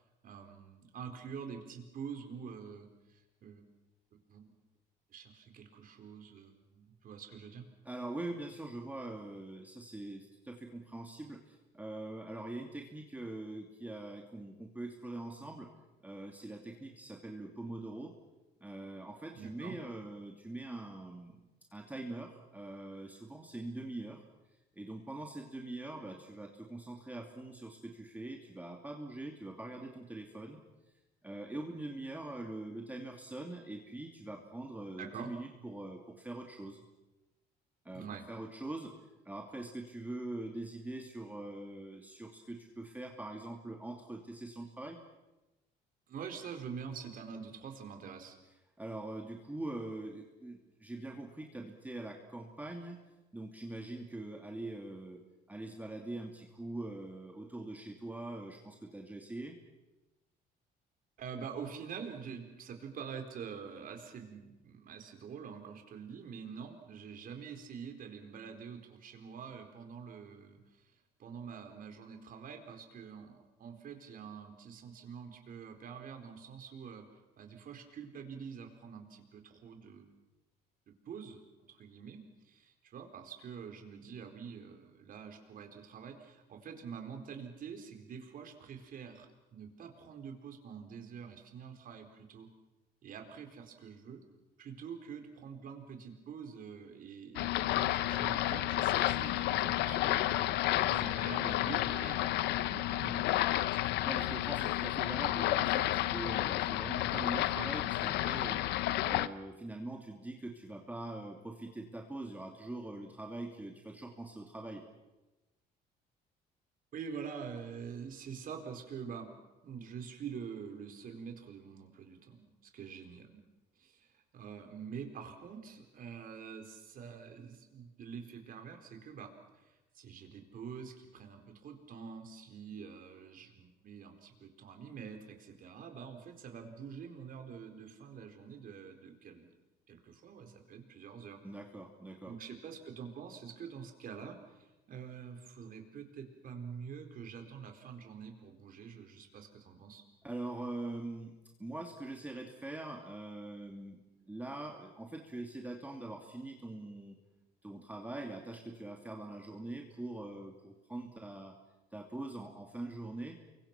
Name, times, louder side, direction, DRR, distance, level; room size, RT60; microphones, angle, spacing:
voice 1, 0.2-3.7 4.3-4.5 5.1-7.7 19.3-19.8 35.0-35.3 37.9-38.3 46.1-48.4 61.2-70.9 71.2-77.1 77.4-80.1 80.9-92.5 93.0-94.2 94.6-103.9 116.9-119.3 119.6-123.4 123.8-139.5 139.9-141.4 142.2-150.0, right 6 dB, 55° right, 4 dB, 4.4 m, -46 dB
voice 2, 7.8-15.7 16.0-18.1 18.6-21.4 21.7-24.2 24.7-30.6 31.2-36.8 37.8-38.9 39.2-45.0 48.8-53.0 53.3-55.2 55.5-59.6 103.8-108.6 109.0-114.8 141.4-142.3 150.2-151.3 151.6-154.0 154.3-157.2 157.6-161.5 161.9-163.4, right 2 dB, 10° right, 1 dB, 2.7 m, -43 dB
sound 1, 97.4-109.3, left 15 dB, 80° left, 0.9 m, -31 dB
29.5 x 24.0 x 6.1 m, 1.1 s
cardioid pair, 110°, 17 cm